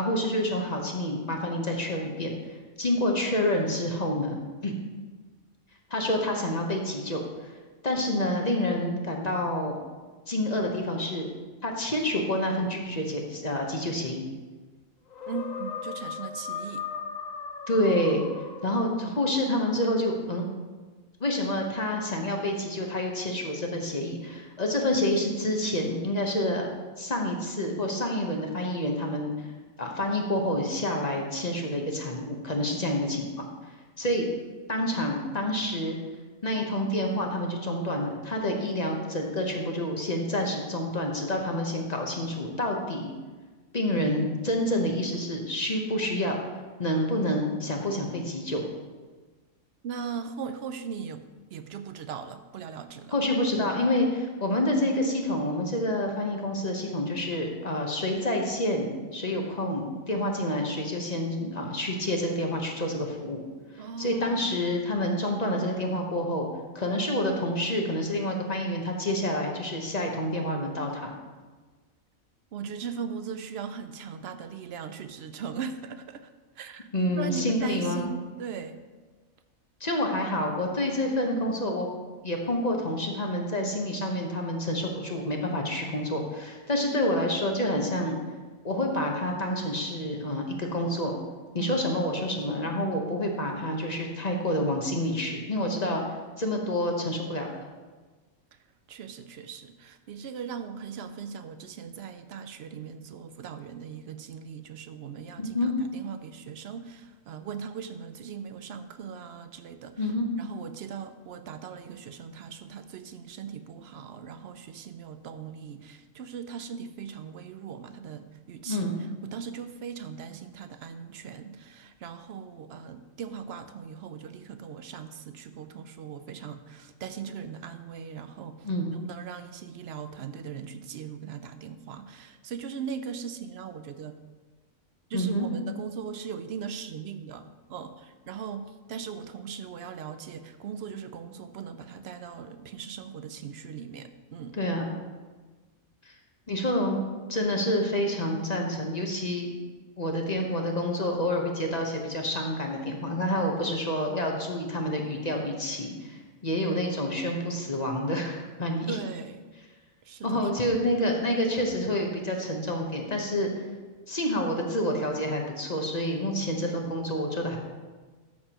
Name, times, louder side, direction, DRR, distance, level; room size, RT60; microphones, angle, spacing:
voice 1, 0.0-2.3 2.8-4.7 5.9-7.2 7.8-9.7 10.3-11.3 11.6-14.3 17.7-18.2 18.6-20.4 21.2-26.7 27.0-29.3 29.8-33.3 34.0-34.2 34.7-36.0 36.4-43.1 43.7-46.4 46.8-48.6 53.1-63.4 63.7-66.5 66.7-71.1 76.9-78.0 79.8-81.9 82.2-88.2 88.6-91.2 91.5-96.0 96.4-97.6 105.4-105.7 110.0-110.3 118.7-118.9 128.6-128.9 135.1-135.5 144.5-144.9 146.5-147.0 147.3-149.5 150.0-159.0 160.2-163.5 164.1-167.6, left 1 dB, 35° left, 1 dB, 1.0 m, -28 dB
sound 1, 15.1-19.2, left 6 dB, 55° left, 0.4 m, -37 dB
voice 2, 15.3-16.9 49.8-51.3 51.5-53.1 63.8-64.6 72.5-76.3 76.6-76.9 77.2-78.8 91.6-91.8 98.9-110.0 110.4-118.9 119.2-134.2 135.1-144.6 158.9-159.4 160.0-160.5, right 7 dB, 65° right, 10 dB, 0.7 m, -39 dB
13.0 x 6.6 x 2.9 m, 1.3 s
omnidirectional pair, 1.4 m